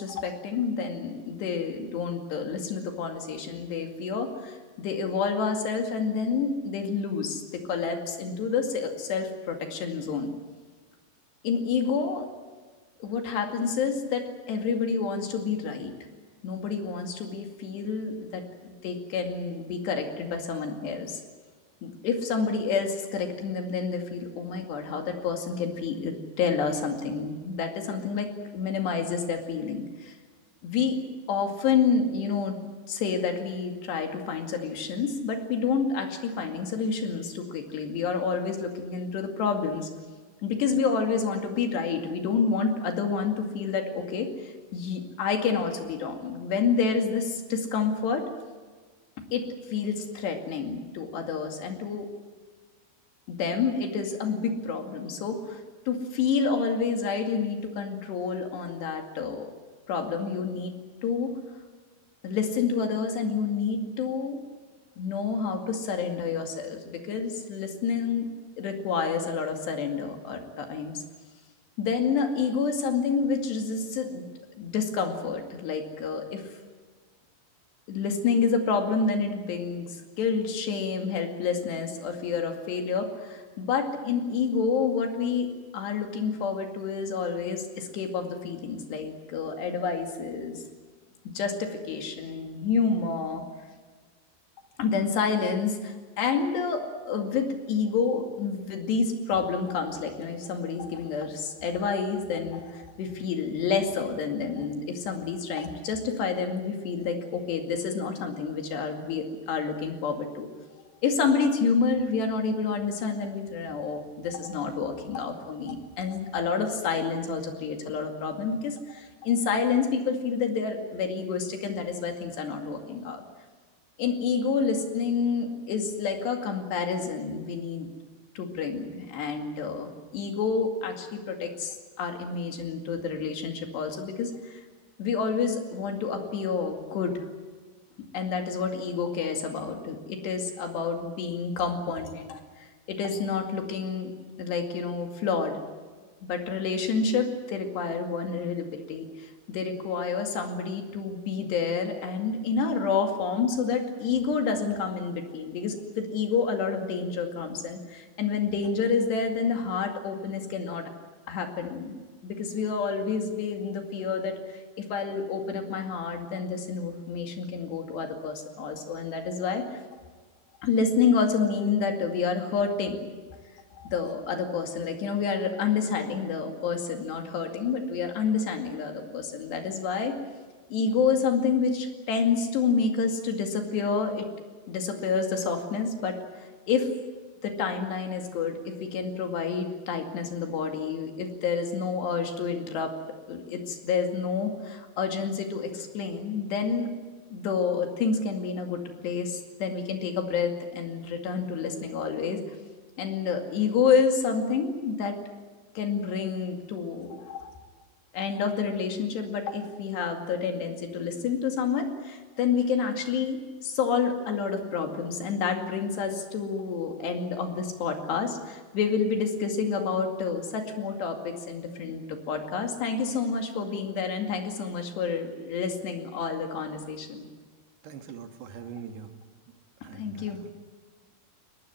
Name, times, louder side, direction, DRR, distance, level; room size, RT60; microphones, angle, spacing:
voice 1, 0.0-10.3 11.4-12.3 13.0-15.9 16.4-21.2 21.8-30.1 30.6-31.0 31.3-32.6 32.9-39.9 40.4-48.3 49.3-52.1 53.3-55.6 55.9-59.5 59.9-60.7 61.0-61.4 62.2-64.4 65.0-68.3 68.6-71.0 71.8-74.3 74.6-76.4 77.9-85.5 85.7-90.6 91.3-93.4 94.8-110.5 111.0-123.2 124.0-127.9 128.4-134.5 135.0-137.2 138.1-144.1 144.4-145.6 146.2-160.9 161.3-169.7 170.6-173.1 173.8-180.2 180.7-184.3 184.7-186.2 186.7-186.9 187.4-192.9 193.3-197.0 197.3-202.4 203.0-205.2 205.8-207.5 208.1-227.3 229.9-230.4, left 5 dB, 80° left, 4 dB, 4.5 m, -29 dB
voice 2, 227.8-229.1 229.8-230.5, right 7 dB, 75° right, 6 dB, 3.5 m, -42 dB
23.0 x 19.0 x 9.5 m, 1.4 s
omnidirectional pair, 4.8 m